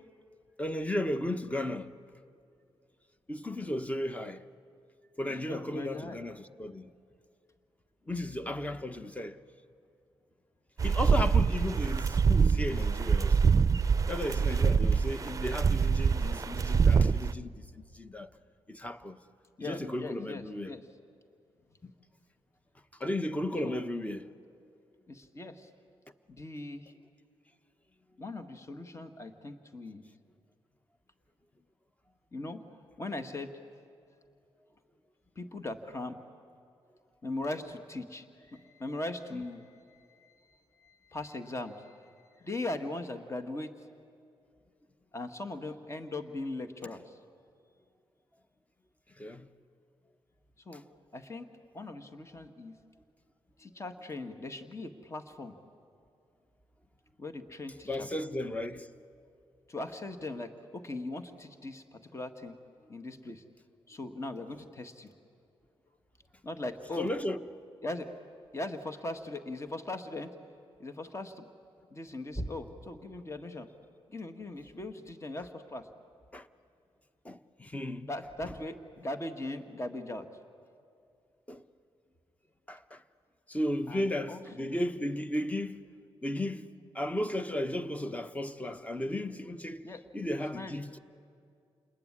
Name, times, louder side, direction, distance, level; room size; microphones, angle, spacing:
voice 1, 0.6-1.9 3.3-4.4 5.2-6.9 8.1-9.4 10.8-13.6 14.1-18.3 18.7-19.2 19.6-20.7 21.8-21.9 23.0-24.3 49.2-49.5 57.9-58.9 67.0-67.4 72.4-72.5 76.3-76.5 77.2-78.1 81.5-81.6 82.7-83.0 83.5-85.8 86.2-86.7 86.9-89.9 90.1-91.0, left 1 dB, 15° left, 1.2 m, -34 dB
voice 2, 5.3-6.2 8.4-8.6 19.6-20.8 23.6-23.8 25.1-25.7 26.3-26.9 28.2-30.0 32.3-32.6 33.0-33.5 35.3-36.2 37.2-43.7 45.1-47.2 50.6-50.8 51.1-52.8 53.6-55.5 57.2-58.1 59.7-62.6 62.9-63.4 63.9-65.1 66.4-67.1 67.8-68.1 68.5-70.3 70.8-71.5 71.9-73.7 74.1-75.9 78.0-80.3 83.9-84.7 89.8-90.1 90.4-90.8, left 2 dB, 30° left, 1.6 m, -40 dB
sound 1, 10.8-17.3, right 5 dB, 35° right, 0.6 m, -25 dB
29.0 x 21.0 x 9.8 m
cardioid pair, 80°, 10 cm